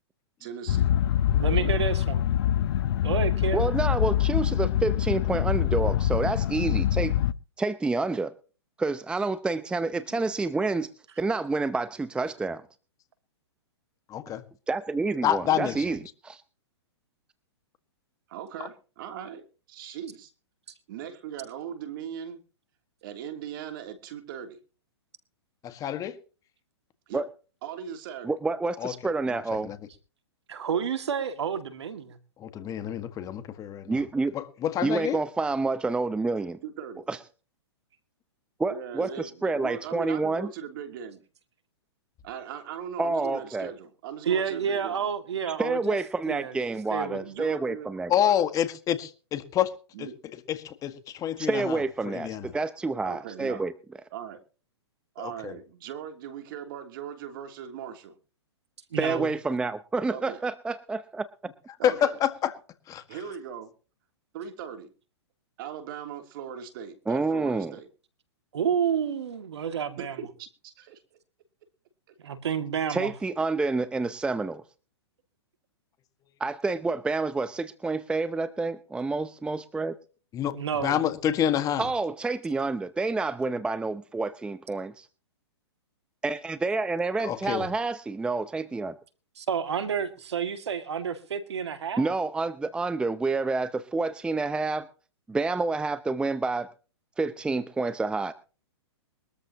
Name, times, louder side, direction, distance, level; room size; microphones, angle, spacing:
voice 1, 0.4-0.9 15.4-15.7 18.3-20.3 20.9-22.4 23.0-24.6 27.1-27.2 27.6-28.3 36.6-37.0 38.7-41.2 42.2-45.1 47.2-48.2 49.9-50.2 52.9-53.6 54.1-54.4 55.1-58.1 60.1-60.4 61.8-62.2 63.1-63.7 64.3-64.9 65.6-67.9 70.0-71.0, right 8 dB, 50° right, 3.1 m, -39 dB
sound 1, 0.7-7.3, left 11 dB, 60° left, 0.6 m, -25 dB
voice 2, 1.3-2.3 3.0-3.6 10.1-10.2 30.5-32.2 44.3-46.0 46.3-46.5 46.9-47.2 58.9-59.3 68.5-70.2 72.2-73.1 80.5-81.0 89.4-92.1, right 7 dB, 75° right, 2.2 m, -29 dB
voice 3, 3.5-7.2 7.6-8.3 8.8-10.9 11.2-12.6 14.7-16.4 27.1-27.2 28.2-29.7 33.9-34.3 34.8-36.6 37.1-37.2 38.6-40.5 43.0-43.7 45.5-48.1 51.4-53.7 59.0-61.3 67.1-67.7 72.9-74.6 76.4-79.9 81.8-85.1 86.2-88.9 92.0-94.9 95.3-96.7 97.2-98.3, right 3 dB, 5° right, 0.7 m, -28 dB
voice 4, 14.1-14.4 15.2-15.8 25.6-26.2 28.8-28.9 29.6-29.8 32.4-34.0 34.3-35.2 48.1-49.7 50.0-50.1 50.5-52.5 55.2-55.5 61.8-62.5 62.9-63.0 80.3-80.6 80.8-81.9 87.2-87.7, left 10 dB, 25° left, 1.7 m, -28 dB
22.5 x 13.5 x 3.0 m
hypercardioid pair, 130°, 14 cm